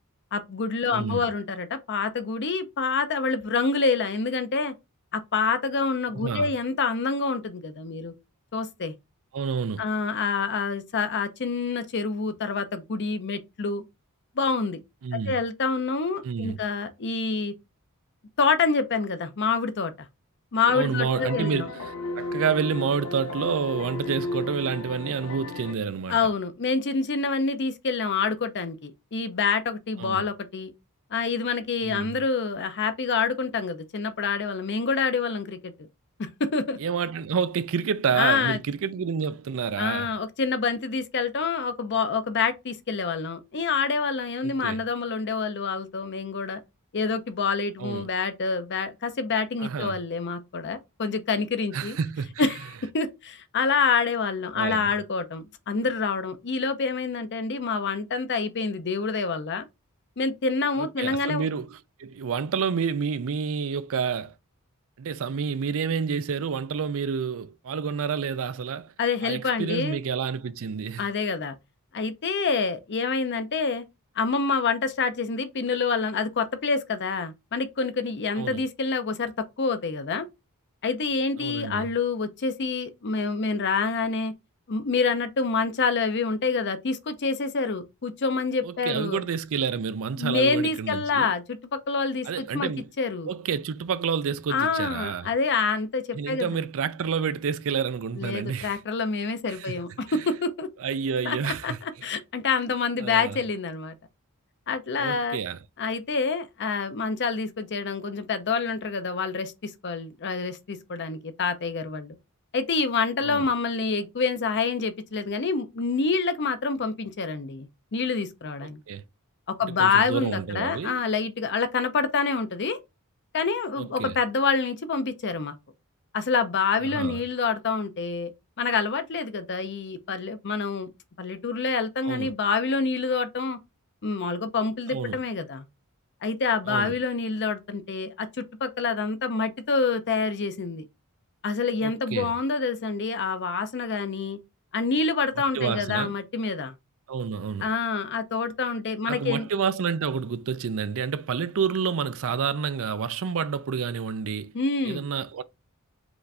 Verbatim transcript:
ఆ గుడిలో హుహు. అమ్మవారుంటారట. పాత గుడి, పాత వాళ్ళు రంగులేయలా. ఎందుకంటే, ఆ పాతగా ఉన్న గుడే ఆహా! ఎంత అందంగా ఉంటుంది గదా! మీరు చూస్తే. అవునవును. ఆ! ఆహ్, ఆహ్, స ఆ చిన్న చెరువు, తర్వాత గుడి, మెట్లు బావుంది. అయితే హ్మ్. ఎళ్తా ఉన్నాము. హ్మ్. ఇంకా ఈ తోటని జెప్పాను గదా! మామిడి తోట. మామిడి అవును. మా అంటే మీరు తోటలోకెళ్ళాం. చక్కగా వెళ్లి మామిడి తోటలో వంట చేసుకోవటం ఇలాంటివన్నీ అనుభూతి చెందారనమాట. అవును. మేము చిన్న చిన్నవన్నీ తీసుకెళ్ళాం ఆడుకోటానికి. ఈ బ్యాట్ ఒకటి, అవును. బాల్ ఒకటి ఆహ్, ఇది మనకి హ్మ్. అందరూ హ్యాపీగా ఆడుకుంటాం గదా! చిన్నప్పుడు ఆడేవాళ్ళం. మేము గూడా ఆడేవాళ్ళం క్రికెట్. ఏం ఆటండి? ఓకే. క్రికెట్టా? మీరు ఆ! క్రికెట్ గురించి జెప్తున్నారా? ఆ! ఒక చిన్న బంతి తీసుకెళ్ళటం, ఒక బా ఒక బ్యాట్ తీసుకెళ్ళేవాళ్ళం. ఇగ ఆడేవాళ్ళం. ఏముంది మా ఓకే. అన్నదమ్ములు ఉండేవాళ్ళు ఆళ్ళతో మేము గూడా ఏదో ఒకటి బాలేయటము, అవును. బ్యాట్ బ్యా కాసేపు బ్యాటింగ్ ఆహా! ఇచ్చేవాళ్ళులే మాకు కూడా. కొంచెం కనికరించి. అలా ఆడేవాళ్ళం. అలా ఆ! ఆడుకోవటం. అందరూ రావడం. ఈలోపు ఏమైందంటే అండి, మా వంటంతా అయిపోయింది దేవుడి దయ వల్ల. మేము తిన్నాము. ఓకే. అసలు తినంగానే మీరు ఈ వంటలో మీ మీ మీ యొక్క అంటే స మీ మీరేమేం జేశారు? వంటలో మీరు పాల్గొన్నారా లేదా అసల? అదే ఆ హెల్పా అండి? ఎక్స్‌పీరియన్స్ మీకెలా అనిపిచ్చింది? అదే గదా! అయితే ఏమైందంటే, అమ్మమ్మ వంట స్టార్ట్ చేసింది. పిన్నులు వాళ్ళ అది కొత్త ప్లేస్ కదా! మనకి కొన్ని కొన్ని ఎంత అవును. తీసుకెళ్ళినా ఒక్కోసారి తక్కువవుతాయి గదా! అయితే ఏంటి అవునండి. ఆళ్ళు వచ్చేసి మేము మేము రాగానే హ్మ్, మీరన్నట్టు మంచాలు అవి ఉంటాయి గదా! తీసుకొచ్చేసేసారు. కూర్చోమని ఓకే. అవి జెప్పారు. గూడా తీసుకెళ్లారా మీరు మంచాలవి నేను గూడా ఇక్కడి నుంచి? తీసుకెళ్ళలా. చుట్టుపక్కల వాళ్ళు అదే తీసుకొచ్చి అంటే మాకిచ్చారు. ఓకే. చుట్టుపక్కలోళ్ళు ఆ! తీసుకొచ్చిచ్చారా? అదే అంతే చెప్పా నేనింకా గదా! మీరు ట్రాక్టర్‌లో పెట్టి లేదు. తీసుకెళ్లారనుకుంటున్నానండి. ట్రాక్టర్‌లో మేమే సరిపోయాం. అయ్యో! అయ్యో! అంటే అంతమంది బ్యాచ్ ఆ! ఎళ్ళిందనమాట. అట్లా ఓకే. అయితే ఆహ్, మంచాలు తీసుకొచ్చేయడం, కొంచెం పెద్దవాళ్ళుంటారు గదా! వాళ్ళు రెస్ట్ తీసుకోవాలి. ఆహ్, రెస్ట్ తీసుకోవడానికి తాతయ్య గారు వాళ్ళు. అయితే ఈ వంటలో అవును. మమ్మల్ని ఎక్కువేం సహాయం చేపిచ్చలేదు గానీ, నీళ్ళకి మాత్రం పంపించారండి. నీళ్లు తీసుకురావడానికి. ఓకే. ఒక అంటే కొంచెం దూరం బాగుందక్కడ. ఉంటావా అవి? ఆ! లైట్‌గా అలా కనపడతానే ఉంటది. కానీ ఒక ఓకే. పెద్దవాళ్ళ నుంచి పంపించారు మాకు. అసల ఆ బావిలో ఆహా! నీళ్లు తోడుతా ఉంటే మనకు అలవాట్లేదు కదా! ఈ పల్లె మనం పల్లెటూరులో ఎళ్తాం గానీ, అవును. బావిలో నీళ్లు తోడటం హ్మ్, మామూలుగా పంపులు అవును. తిప్పటమే గదా! అయితే ఆ అవును. బావిలో నీళ్లు తోడుతుంటే, ఆ చుట్టుపక్కల అదంతా మట్టితో తయారు జేసింది. అసలు ఎంత ఓకే. బావుందో తెలుసండి. ఆ వాసన గాని, ఆ నీళ్లు పడతా మట్టి ఉంటాయి వాసన? గదా! మట్టి మీద. అవును. అవును. ఆ! ఆ తోడుతా ఉంటే నాకు మనకేం మట్టి వాసనంటే ఒకటి గుర్తొచ్చిందండి. అంటే పల్లెటూరుల్లో మనకు సాధారణంగా వర్షం పడ్డప్పుడు గానివ్వండి, హ్మ్. ఏదన్నా వ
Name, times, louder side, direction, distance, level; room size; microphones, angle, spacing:
voice 1, 0.3-4.7 5.1-8.1 8.5-8.9 9.8-13.8 14.4-14.8 15.3-17.5 18.4-20.1 20.5-21.7 26.1-30.7 31.1-35.7 36.2-36.8 38.2-38.6 39.8-46.6 46.9-52.0 52.4-52.6 52.9-59.6 60.2-61.5 69.0-70.0 71.0-71.5 71.9-73.8 74.2-80.3 80.8-84.3 84.7-89.2 90.2-92.7 93.0-93.3 94.5-96.6 98.2-100.7 101.2-104.0 104.7-105.4 105.8-112.2 112.5-118.8 119.5-122.8 123.3-125.5 126.1-128.3 128.6-130.9 131.2-133.6 134.0-135.7 136.2-140.8 141.4-144.4 144.7-146.7 147.6-149.5 154.5-155.0, left 4 dB, 50° left, 0.6 m, -27 dB
voice 2, 0.9-1.3 6.1-6.5 9.3-9.8 15.0-15.4 16.2-16.6 20.7-26.3 30.0-30.2 31.8-32.2 36.8-40.1 44.4-44.8 47.8-48.1 49.6-50.0 51.7-52.5 54.6-54.9 60.8-64.3 65.0-68.9 69.2-71.1 78.4-78.6 81.4-81.9 88.6-91.3 92.2-92.9 93.3-95.3 96.1-98.8 99.5-100.2 100.8-102.1 103.0-103.4 105.0-105.6 113.2-113.5 118.9-119.0 119.8-121.0 123.8-124.1 126.9-127.2 132.1-132.3 134.9-135.2 136.7-137.0 141.8-142.3 145.5-146.1 147.1-147.7 149.1-154.5 154.8-155.4, right 6 dB, 65° right, 0.4 m, -29 dB
sound 1, 20.7-25.7, left 2 dB, 90° left, 0.7 m, -34 dB
5.0 x 2.6 x 3.3 m
head